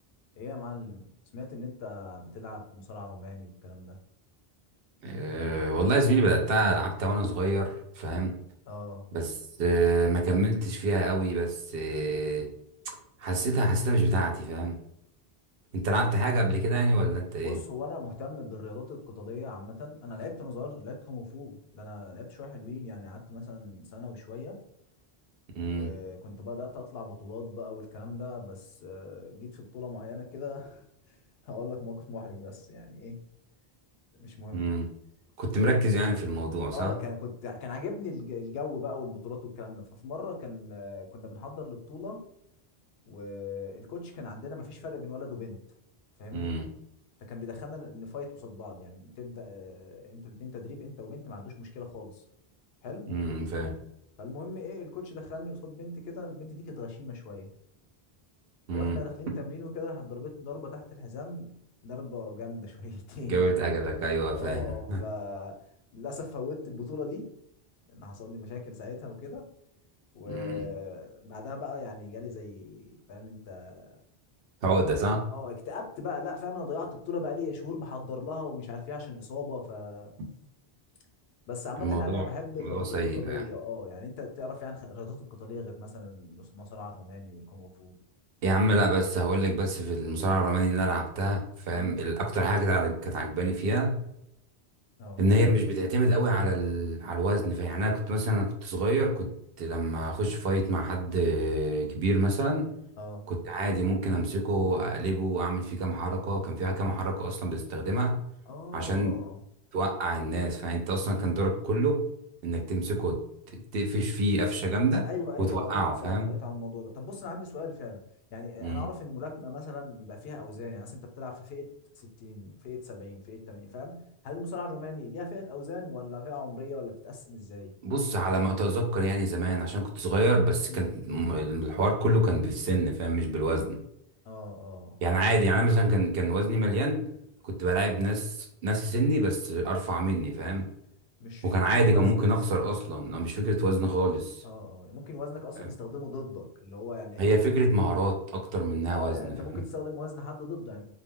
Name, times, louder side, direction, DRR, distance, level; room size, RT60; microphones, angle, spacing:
voice 1, 0.4-4.0 8.7-9.0 15.9-16.7 17.4-24.6 25.7-30.8 31.1-31.2 31.4-33.3 34.1-34.7 35.6-35.8 36.7-42.2 43.1-45.6 46.2-46.5 47.2-52.2 52.8-53.1 54.2-57.5 58.7-61.6 61.8-63.5 64.4-65.6 65.9-67.3 67.9-69.5 70.1-74.0 75.3-80.1 81.5-88.0 91.7-92.0 95.0-95.2 103.0-103.3 108.5-109.4 115.0-118.0 118.3-121.7 122.0-127.7 130.6-131.0 134.2-135.0 141.2-142.6 144.4-147.4 148.9-150.8, left 4 dB, 80° left, 3 dB, 0.8 m, -39 dB
voice 2, 5.0-8.3 9.1-9.3 9.6-12.5 13.2-14.8 15.7-17.6 25.5-25.9 34.5-34.9 35.4-36.9 46.3-46.7 53.1-53.7 58.7-59.0 63.2-65.0 70.3-70.6 74.6-75.2 81.8-82.3 82.7-83.4 88.4-94.0 95.2-99.3 99.6-102.7 103.3-108.2 108.7-109.2 109.7-112.0 112.4-113.2 113.5-115.0 115.4-116.3 118.6-118.9 127.8-133.8 135.0-137.0 137.4-140.7 141.4-144.4 147.2-149.6, right 1 dB, 70° right, 2 dB, 0.8 m, -27 dB
2.2 x 2.0 x 3.5 m, 0.76 s
omnidirectional pair, 1.0 m